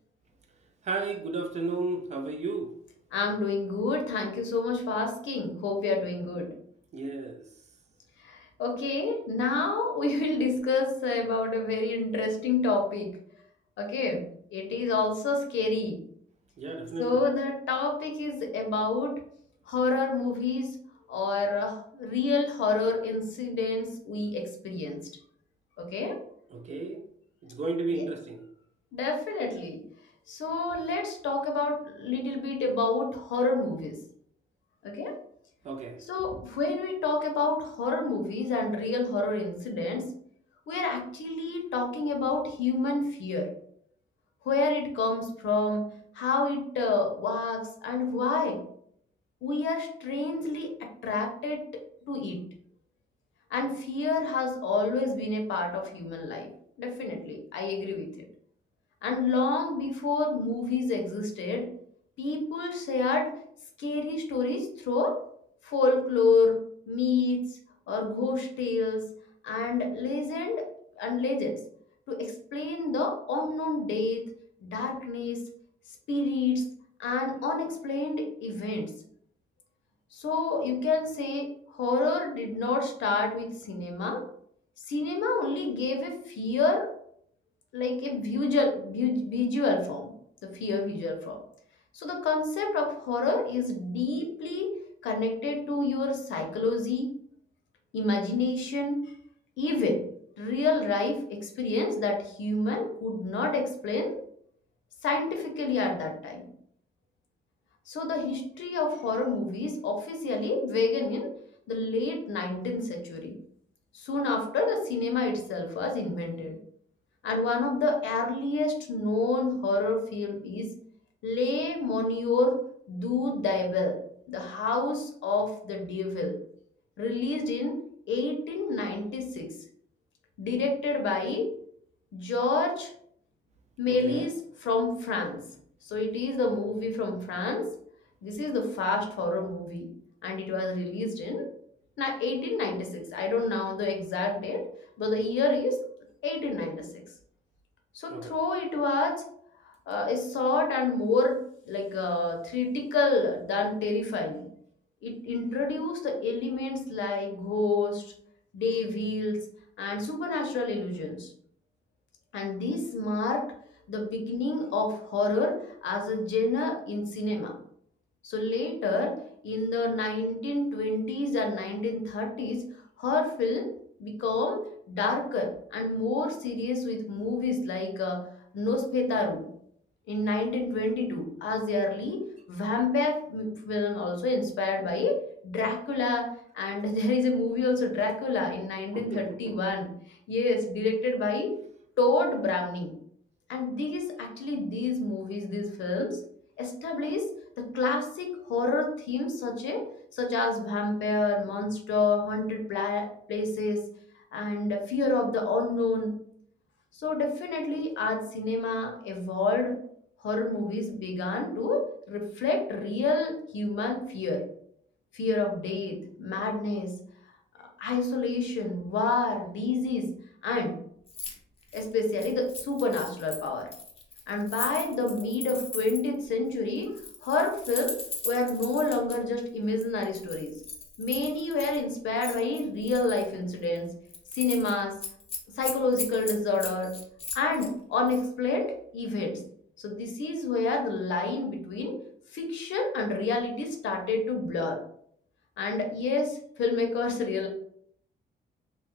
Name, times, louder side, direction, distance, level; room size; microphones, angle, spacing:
voice 1, 0.8-2.7 6.9-7.4 16.6-17.2 26.5-27.1 27.4-28.4 35.6-36.0 133.9-134.3 148.1-148.4 188.9-189.5, right 3 dB, 35° right, 0.4 m, -33 dB
voice 2, 3.1-6.5 8.2-13.1 13.8-14.2 14.5-16.0 17.0-19.1 19.7-20.8 21.1-25.0 25.8-26.2 27.9-28.0 28.9-29.8 30.3-34.0 34.8-35.2 36.1-40.1 40.7-43.5 44.4-48.6 49.4-51.6 52.1-52.4 53.5-56.5 56.8-58.1 59.0-61.7 62.2-63.3 63.8-65.2 65.6-66.6 66.9-67.4 67.9-69.0 69.4-70.6 71.0-71.6 72.1-74.2 74.6-75.4 76.1-76.6 77.0-78.9 80.1-84.2 84.9-86.9 87.7-90.1 90.4-91.4 91.9-94.7 95.0-97.1 97.9-99.0 99.6-100.0 100.4-104.2 105.0-106.5 107.9-111.3 111.7-113.3 113.9-116.6 117.2-120.7 121.2-122.6 122.9-124.0 124.3-126.3 127.0-127.7 128.1-129.5 130.4-131.5 132.1-132.9 133.8-134.3 134.6-135.4 135.8-137.7 138.2-139.9 140.2-141.5 142.0-144.7 145.0-145.8 146.2-147.0 147.9-149.2 149.6-151.4 151.7-154.4 155.0-158.1 158.5-159.4 159.8-161.3 162.3-163.5 163.9-167.5 168.2-169.2 169.4-172.6 173.0-173.7 174.0-174.6 174.9-178.2 178.5-179.4 180.1-186.3 186.5-191.5 192.0-192.9 193.5-196.2 196.6-197.3 197.6-199.8 200.1-203.9 204.3-206.2 206.9-209.7 210.2-214.4 215.1-216.9 217.6-220.1 220.4-220.8 221.7-223.7 224.3-226.9 227.2-228.0 228.2-230.5 231.0-233.9 234.3-235.0 235.6-237.0 237.3-239.4 239.8-242.0 242.3-244.8 245.6-247.5, left 3 dB, 80° left, 0.7 m, -29 dB
Keys jangling, 221.1-221.3 221.6-226.1 226.8-229.2 229.8-231.8 232.2-233.3 233.6-233.8 234.1-234.7 235.0-237.7 238.1-238.3, left 4 dB, 30° left, 0.5 m, -37 dB
2.7 x 2.3 x 3.0 m
cardioid pair, 145°, 19 cm